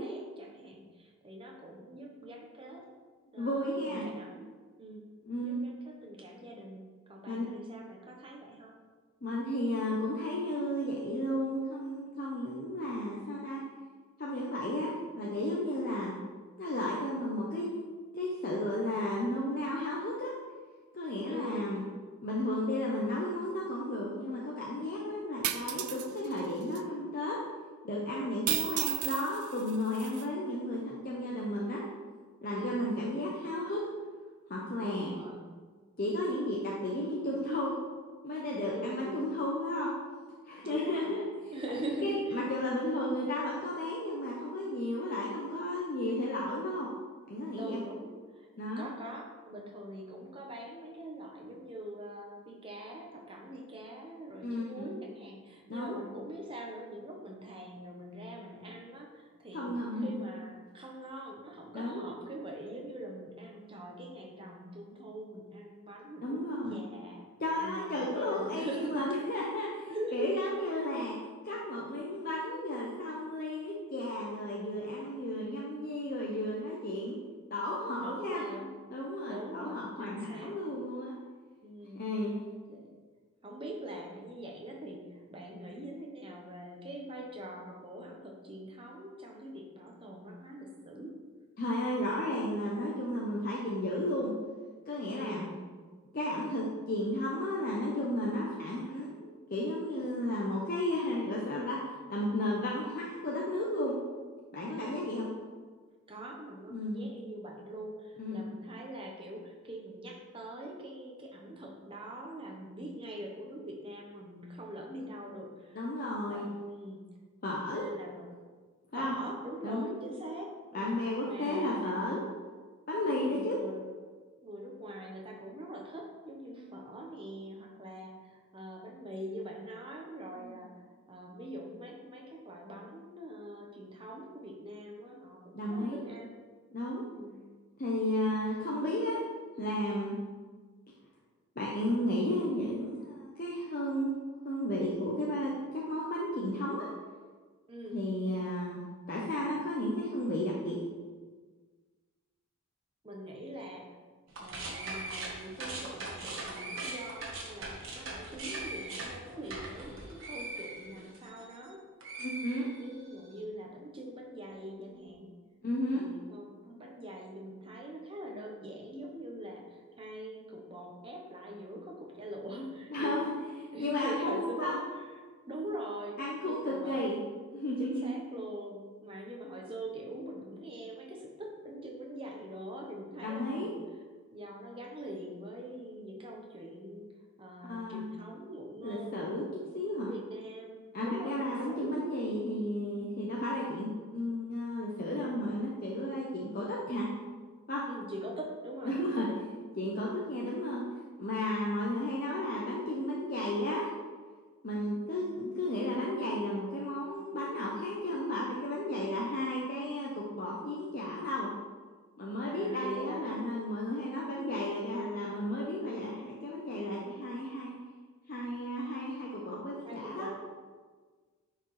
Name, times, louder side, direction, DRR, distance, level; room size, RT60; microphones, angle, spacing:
voice 1, 0.0-2.9 3.3-4.5 4.8-5.0 5.4-8.8 21.3-21.7 32.6-32.9 34.8-35.5 38.7-39.2 40.6-41.1 41.5-42.5 47.6-48.5 48.8-67.2 67.6-69.1 69.9-70.3 78.0-78.7 79.3-80.6 81.6-82.0 82.7-82.9 83.4-91.2 95.1-95.6 104.7-105.0 106.1-115.8 116.3-117.1 117.7-118.3 118.9-120.9 121.2-122.4 123.1-123.9 124.4-136.4 137.1-137.4 147.7-148.0 153.0-153.9 154.4-161.8 162.8-165.3 165.9-173.3 173.7-175.1 175.5-177.0 177.8-184.0 184.3-187.1 187.4-189.3 189.9-192.1 197.9-199.4 212.5-213.4 219.8-220.4, right 1 dB, 25° right, 0 dB, 0.9 m, -43 dB
voice 2, 3.3-4.1 5.3-5.6 7.3-7.5 9.2-13.6 14.2-16.1 16.6-17.7 18.1-20.3 20.9-21.8 22.2-27.4 27.8-31.8 32.4-33.8 34.5-35.1 36.0-37.8 38.2-39.9 40.5-41.3 42.0-46.9 47.3-47.8 48.5-48.9 54.4-54.9 55.7-56.0 59.5-60.2 61.7-62.0 66.2-66.7 67.4-71.1 71.4-77.2 77.5-78.4 78.9-81.2 81.9-82.3 91.6-94.3 94.9-95.5 96.1-101.8 102.1-104.0 104.5-105.3 106.7-107.0 108.2-108.5 115.7-116.4 117.4-117.8 118.9-119.1 119.6-120.0 120.7-122.2 122.9-123.6 126.5-126.9 130.4-130.6 135.5-136.0 136.7-137.0 137.8-139.2 139.6-140.2 141.6-144.1 144.4-146.9 147.9-150.8 162.2-162.7 165.6-166.1 172.9-173.2 173.8-174.8 176.2-177.2 177.5-178.1 183.2-183.7 187.6-188.0 188.8-189.4 189.7-190.1 190.9-197.1 197.7-197.8 198.9-199.3 199.8-200.8 201.2-203.9 204.6-211.5 212.2-217.7 218.3-220.3, left 1 dB, 40° left, -4 dB, 0.8 m, -33 dB
sound 1, 25.4-26.1 26.7-26.8 28.5-30.2, right 14 dB, 85° right, 0.3 m, -33 dB
sound 2, 154.3-161.7 162.0-163.2, right 2 dB, 60° right, 1.4 m, -41 dB
9.5 x 4.7 x 3.2 m, 1.5 s
head